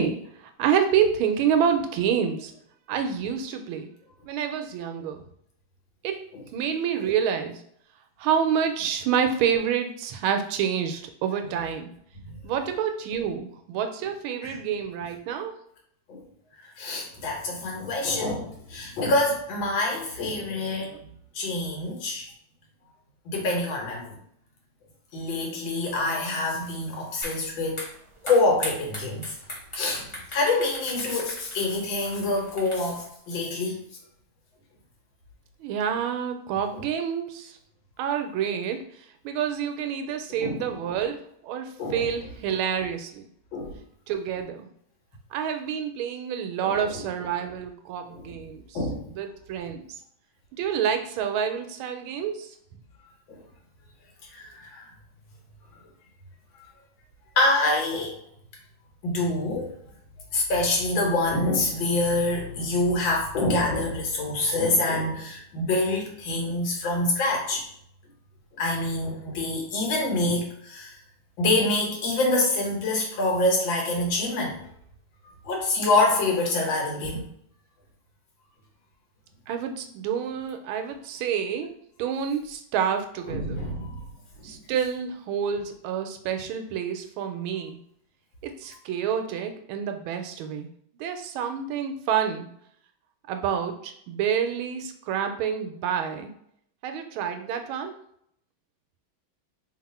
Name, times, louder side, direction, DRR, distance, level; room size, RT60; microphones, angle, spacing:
voice 1, 0.0-2.5 2.9-3.9 4.3-5.2 6.0-7.6 8.2-11.9 12.4-15.6 20.2-20.3 20.9-21.0 35.6-37.6 38.0-38.8 39.2-43.3 44.1-44.7 45.3-48.8 49.1-49.8 50.6-52.5 79.5-83.6 84.4-87.8 88.4-90.7 91.0-92.5 93.3-96.3 96.8-98.0, right 8 dB, 85° right, 6 dB, 1.4 m, -28 dB
voice 2, 16.8-20.9 21.4-22.3 23.3-24.1 25.1-27.9 28.2-29.4 29.8-33.8 40.4-40.6 41.8-42.1 43.5-43.8 46.6-47.0 48.1-48.3 48.7-49.1 54.3-54.9 57.4-58.2 59.0-59.7 60.3-67.6 68.5-70.9 71.4-74.6 75.5-77.3 83.3-84.0 84.4-84.5, left 2 dB, 70° left, 0 dB, 1.7 m, -26 dB
sound 1, 27.2-27.4 27.7-33.1, equal, 20° left, 0.8 m, -37 dB
3.6 x 2.4 x 4.1 m, 0.69 s
omnidirectional pair, 2.2 m